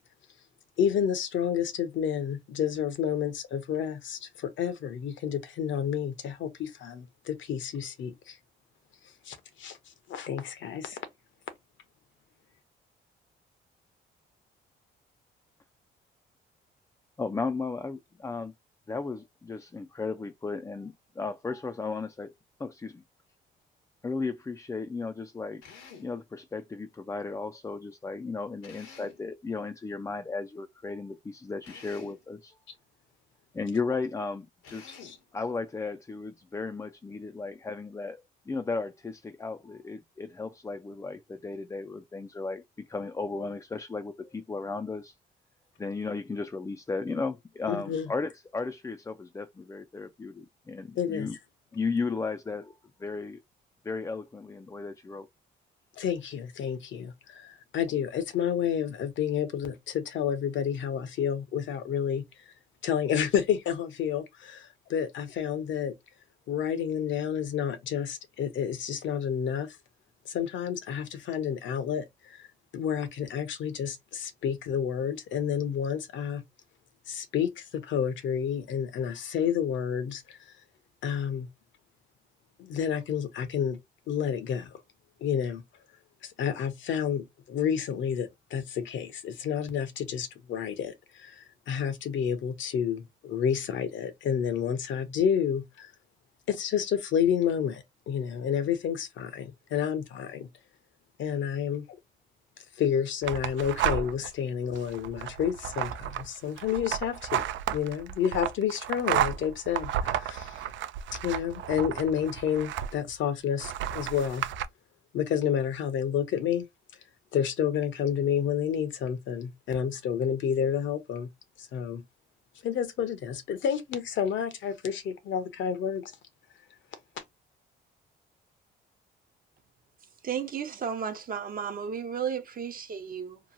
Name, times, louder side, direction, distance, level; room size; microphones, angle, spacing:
voice 1, 0.8-8.4 9.2-9.8 10.1-11.0 34.9-35.2 47.7-48.1 51.0-51.3 56.0-62.5 62.8-65.9 66.5-69.8 70.2-72.5 72.7-76.4 77.1-80.5 81.0-81.5 82.6-83.8 84.1-84.8 85.2-85.6 86.2-95.9 96.5-100.5 101.2-102.0 102.8-107.5 107.7-110.6 111.2-114.4 115.1-116.7 117.3-121.3 121.6-122.0 122.6-126.1, left 8 dB, 75° left, 0.8 m, -30 dB
voice 2, 17.2-18.5 18.9-22.3 22.6-23.0 24.0-25.6 26.0-32.5 33.5-35.0 35.3-38.2 38.5-45.1 45.8-51.4 51.7-52.7 53.0-53.4 53.8-55.3, left 4 dB, 15° left, 0.3 m, -35 dB
Drill, 25.6-26.2 28.6-29.3 31.6-32.2 34.6-35.2, left 6 dB, 90° left, 1.0 m, -49 dB
Flipping Papers, 103.2-104.3 104.8-113.2 113.6-114.7, right 10 dB, 70° right, 0.4 m, -32 dB
voice 3, 130.2-133.4, right 7 dB, 45° right, 0.8 m, -33 dB
3.0 x 2.2 x 2.5 m
cardioid pair, 90°, 20 cm